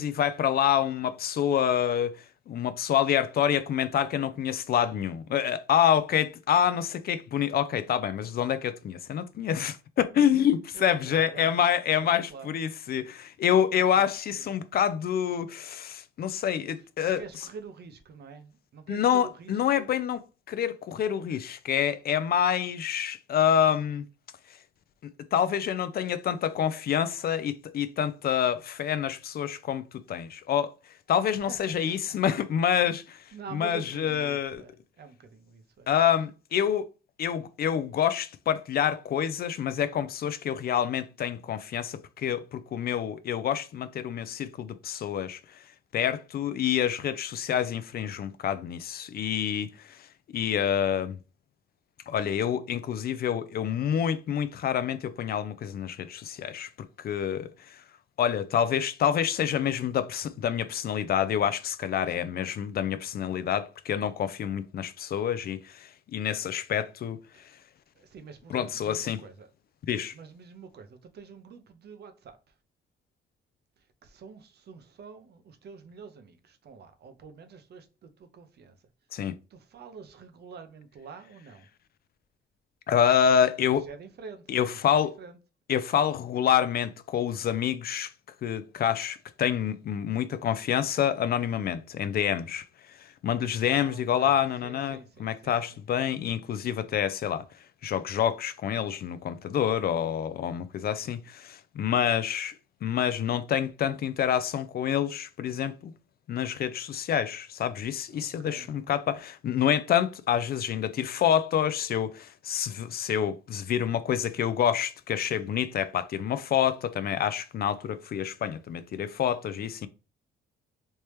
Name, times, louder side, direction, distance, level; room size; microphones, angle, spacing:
voice 1, 0.0-2.2 2.5-17.2 18.9-24.0 25.0-30.7 31.1-33.2 33.5-34.6 35.9-36.9 37.2-45.4 45.9-50.0 50.3-51.2 52.1-57.8 58.2-67.2 68.5-69.2 69.9-70.1 79.1-79.4 82.9-83.9 84.5-85.2 85.7-88.1 88.4-92.6 93.2-97.4 97.8-102.5 102.8-105.9 106.3-119.9, left 9 dB, 50° left, 0.4 m, -27 dB
voice 2, 10.7-11.6 12.0-12.5 13.9-14.1 14.4-14.5 17.2-19.9 31.5-31.9 33.3-35.9 62.2-62.4 67.3-67.4 68.0-69.5 70.1-72.4 74.0-77.9 78.2-78.8 79.5-81.7 83.9-84.6 84.9-85.4 93.8-94.3 94.6-95.6 108.1-108.7, right 5 dB, 55° right, 0.7 m, -46 dB
3.3 x 2.9 x 3.2 m
cardioid pair, 90°, 20 cm